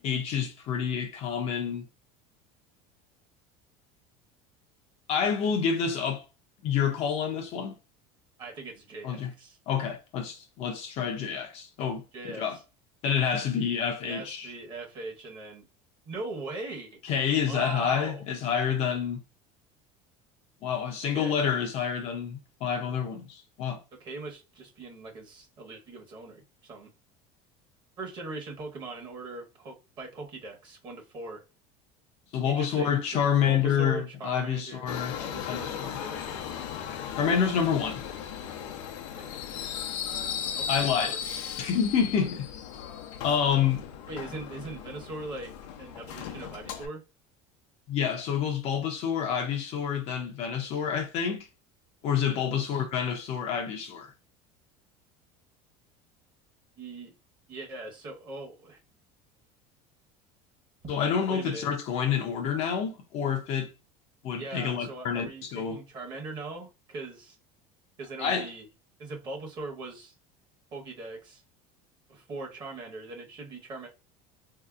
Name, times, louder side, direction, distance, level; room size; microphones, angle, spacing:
voice 1, 0.0-1.9 5.1-6.2 6.6-7.8 9.0-9.3 9.7-12.6 13.0-14.5 17.1-19.2 20.6-23.8 32.3-35.2 35.5-36.0 37.2-38.0 40.7-41.2 41.6-42.5 43.2-43.9 47.9-51.5 52.0-54.1 60.9-63.7 64.2-65.8 68.2-68.5, left 7 dB, 40° left, 0.6 m, -28 dB
voice 2, 8.4-9.6 12.1-12.6 14.0-15.7 16.0-17.0 17.4-18.2 21.1-21.3 23.9-26.9 28.0-31.4 32.4-34.8 35.2-36.4 39.2-39.4 40.5-41.2 44.1-45.5 45.8-47.0 52.4-52.9 56.8-57.1 57.5-58.8 61.3-61.7 64.4-67.4 68.0-68.7 69.0-70.1 70.7-71.4 72.1-73.9, right 3 dB, 30° right, 1.0 m, -40 dB
Subway metro underground, 34.9-46.9, left 8 dB, 85° left, 0.6 m, -37 dB
4.1 x 2.7 x 2.4 m
cardioid pair, 165°, 15 cm